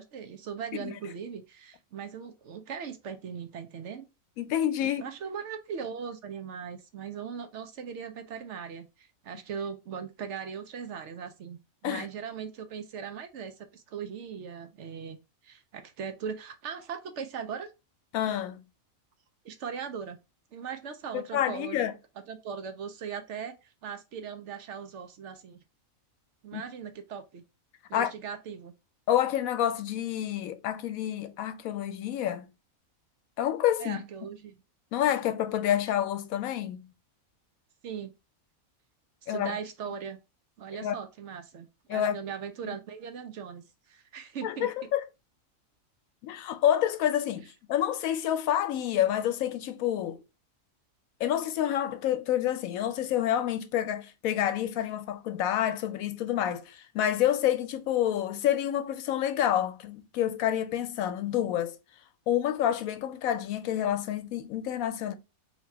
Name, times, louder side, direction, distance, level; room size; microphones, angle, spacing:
voice 1, 0.0-4.1 4.8-17.7 19.4-20.2 20.5-21.8 22.3-25.6 26.4-27.4 27.9-28.7 33.8-34.6 37.8-38.1 39.2-40.2 40.6-44.7, right 7 dB, 65° right, 0.8 m, -39 dB
voice 2, 4.4-5.0 11.8-12.1 18.1-18.6 21.3-21.9 26.5-26.6 27.9-28.1 29.1-32.5 33.4-34.0 34.9-36.9 39.3-39.6 40.8-40.9 41.9-42.2 42.6-42.8 44.4-45.0 46.2-50.2 51.2-61.8 62.3-65.1, left 11 dB, 80° left, 1.0 m, -28 dB
2.9 x 2.9 x 4.4 m
omnidirectional pair, 1.4 m